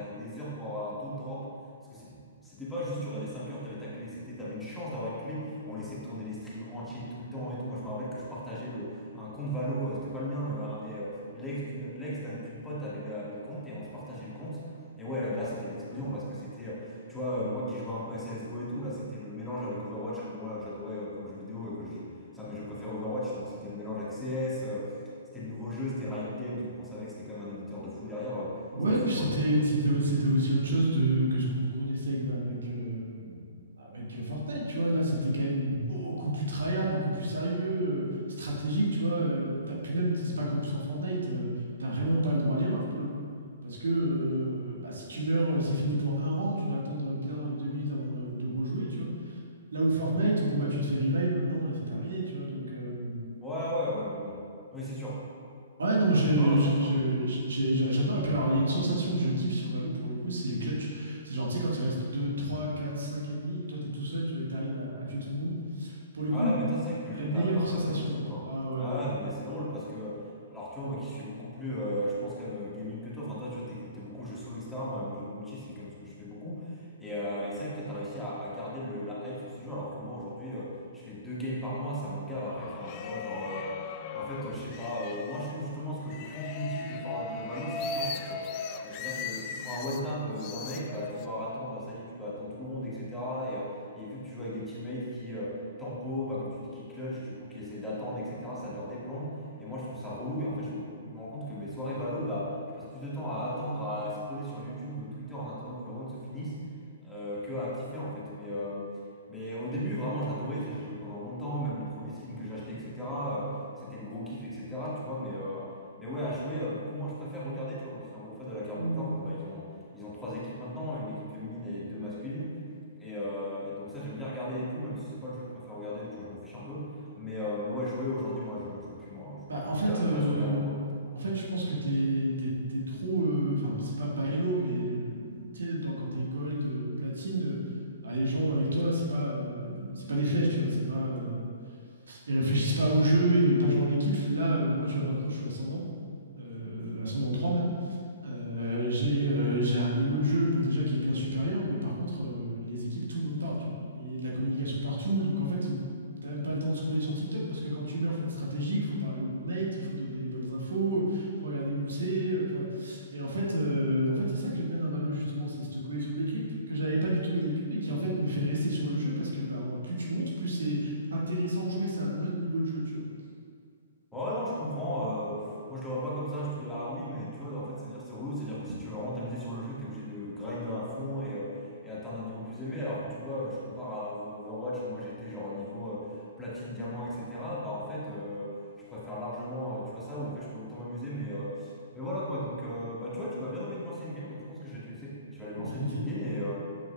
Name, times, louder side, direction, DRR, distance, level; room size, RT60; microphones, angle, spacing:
voice 1, 0.0-1.5 1.8-2.1 2.4-14.6 15.0-24.9 25.3-28.6 28.9-29.3 53.4-54.4 54.7-55.2 56.3-56.9 66.3-68.4 68.7-70.2 70.5-88.5 88.8-106.6 107.0-108.9 109.3-115.7 116.0-119.7 119.9-122.5 123.0-130.8 174.1-188.6 188.9-196.5, equal, 5° left, -9 dB, 1.5 m, -36 dB
voice 2, 28.8-33.4 33.8-38.1 38.4-41.5 41.8-43.1 43.6-49.1 49.7-53.4 55.8-66.5 67.1-69.0 118.7-119.1 129.5-130.6 131.1-137.6 138.0-141.5 142.1-145.8 146.4-147.7 148.2-173.0 195.8-196.0, right 1 dB, 75° right, -4 dB, 1.4 m, -29 dB
sound 1, 82.5-85.5 86.1-90.0 90.4-91.3, left 5 dB, 35° left, 0.3 m, -38 dB
7.4 x 5.8 x 2.2 m, 2.3 s
figure-of-eight pair, 125°, 0 cm